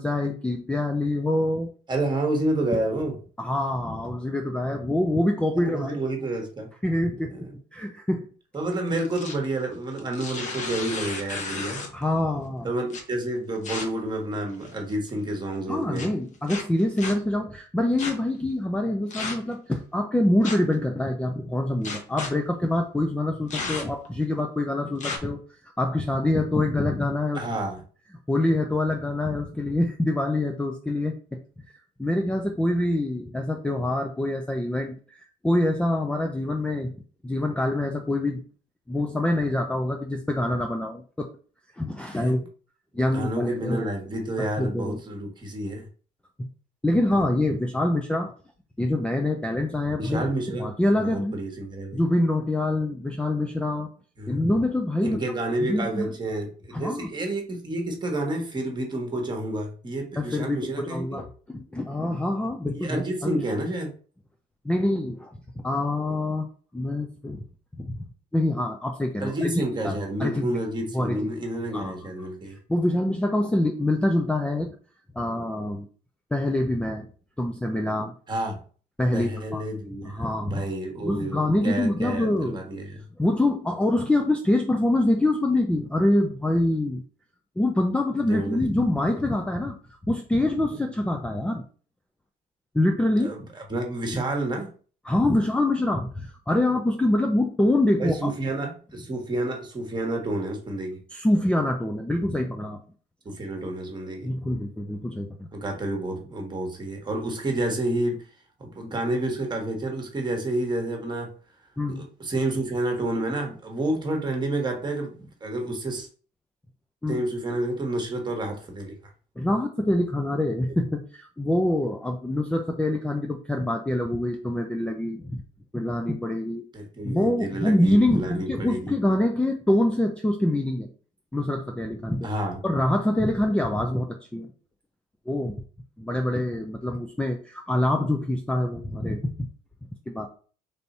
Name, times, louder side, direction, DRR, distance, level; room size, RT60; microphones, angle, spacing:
voice 1, 0.0-1.7 2.7-2.8 3.4-6.0 6.8-7.3 7.7-8.3 11.9-12.7 15.7-25.4 25.8-27.4 28.3-31.4 32.0-36.9 37.2-38.4 38.9-41.3 41.8-42.4 42.9-43.8 44.4-45.0 46.4-46.5 46.8-48.3 48.8-51.4 51.9-53.9 54.3-55.2 55.6-56.1 56.7-57.1 60.2-63.4 64.6-65.3 65.6-66.5 66.7-67.4 67.8-67.9 68.3-70.5 70.9-71.3 71.7-72.3 72.7-74.8 75.2-75.9 76.3-77.1 77.4-78.1 79.0-79.6 80.0-80.7 81.0-82.6 83.2-87.0 87.6-89.8 90.1-91.6 92.7-93.3 95.0-98.3 101.1-102.8 104.2-105.5 111.8-112.0 117.0-117.2 119.4-125.4 125.7-126.6 127.0-130.9 131.3-132.3 132.6-134.5 135.3-135.5 136.0-139.3 140.1-140.3, left 1 dB, 5° left, 2 dB, 0.4 m, -25 dB
voice 2, 1.9-3.2 5.6-6.7 7.3-7.5 8.5-11.8 12.6-16.1 27.3-27.8 42.1-42.4 43.1-45.8 50.0-50.7 51.0-52.0 54.2-54.4 55.0-61.2 62.7-63.9 69.2-72.6 78.3-78.6 79.1-83.0 88.3-88.6 93.2-94.7 98.0-101.0 103.2-104.3 105.5-108.2 108.6-111.3 111.9-116.1 117.1-118.9 126.7-129.0 132.2-132.6, right 1 dB, 25° right, 3 dB, 1.3 m, -29 dB
sound 1, 8.9-9.4 10.0-12.0 12.9-13.0 13.6-13.8 14.5-14.9 16.0-16.1 16.5-17.1 18.0-18.1 19.1-19.5 20.4-20.7 21.8-22.3 23.5-24.1 25.0-25.2, left 3 dB, 45° left, 1.0 m, -33 dB
3.4 x 2.7 x 4.1 m, 0.40 s
cardioid pair, 110°, 17 cm